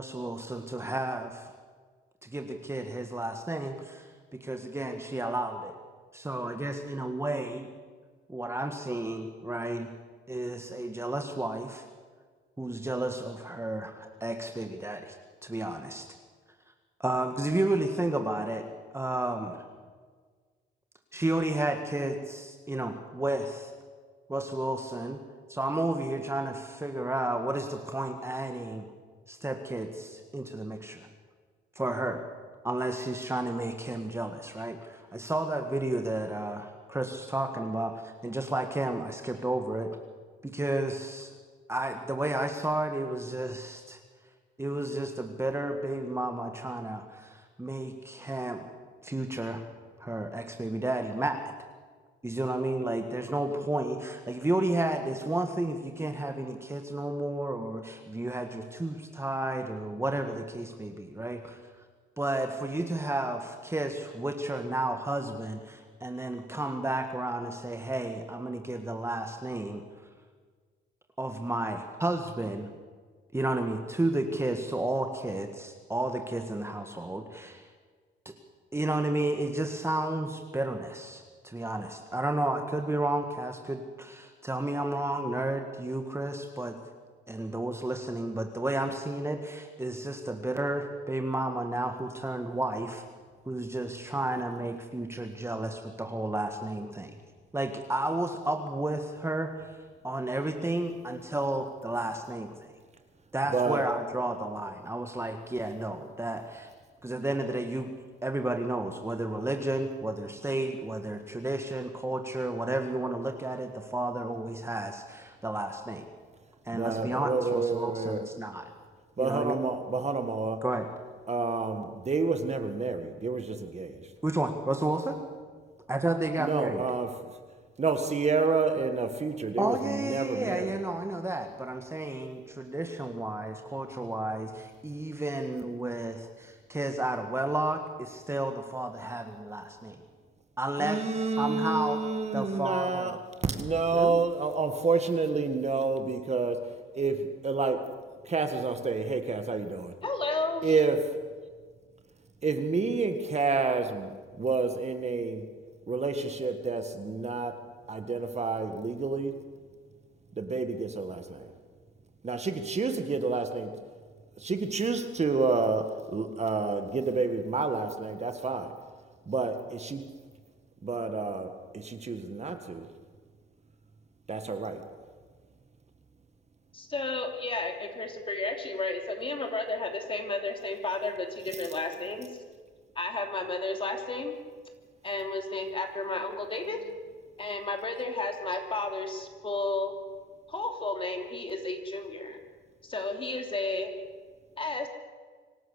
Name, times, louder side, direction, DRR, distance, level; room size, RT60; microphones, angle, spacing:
voice 1, 0.0-1.5 2.2-5.8 6.1-7.7 8.3-9.9 10.3-11.8 12.6-15.2 15.4-16.1 17.0-18.6 18.9-19.6 21.1-23.7 24.3-25.2 25.5-28.9 29.3-31.1 31.8-32.2 32.6-40.0 40.4-41.3 41.7-44.0 44.6-48.7 49.0-49.6 50.0-51.4 52.2-61.6 62.2-69.8 71.2-72.7 73.3-77.7 78.3-78.4 78.7-86.8 87.3-93.0 93.5-97.2 97.5-99.8 100.0-102.6 103.3-106.7 107.0-107.9 108.2-116.1 116.7-118.7 119.2-119.6 120.6-120.9 124.2-125.2 125.9-126.8 129.6-140.0 140.6-142.0 142.3-143.1 143.9-144.2, right 1 dB, 15° right, 5 dB, 1.8 m, -32 dB
voice 2, 103.5-103.8 116.7-118.3 119.2-120.6 121.3-124.1 126.4-127.4 127.8-130.8 140.8-146.6 146.9-147.9 148.3-149.9 150.6-151.1 152.4-154.1 154.4-155.4 155.9-157.5 157.9-159.4 160.4-161.5 162.2-163.7 164.4-168.7 169.3-170.0 170.8-172.9 174.3-174.8 181.5-181.6, right 4 dB, 35° right, 8 dB, 1.8 m, -29 dB
voice 3, 150.0-150.7 176.7-182.3 182.9-184.4 185.0-186.8 187.4-189.9 190.5-192.4 192.8-193.9 194.6-194.9, left 2 dB, 25° left, 5 dB, 3.1 m, -32 dB
25.5 x 12.5 x 8.2 m, 1.5 s
cardioid pair, 90°, 20 cm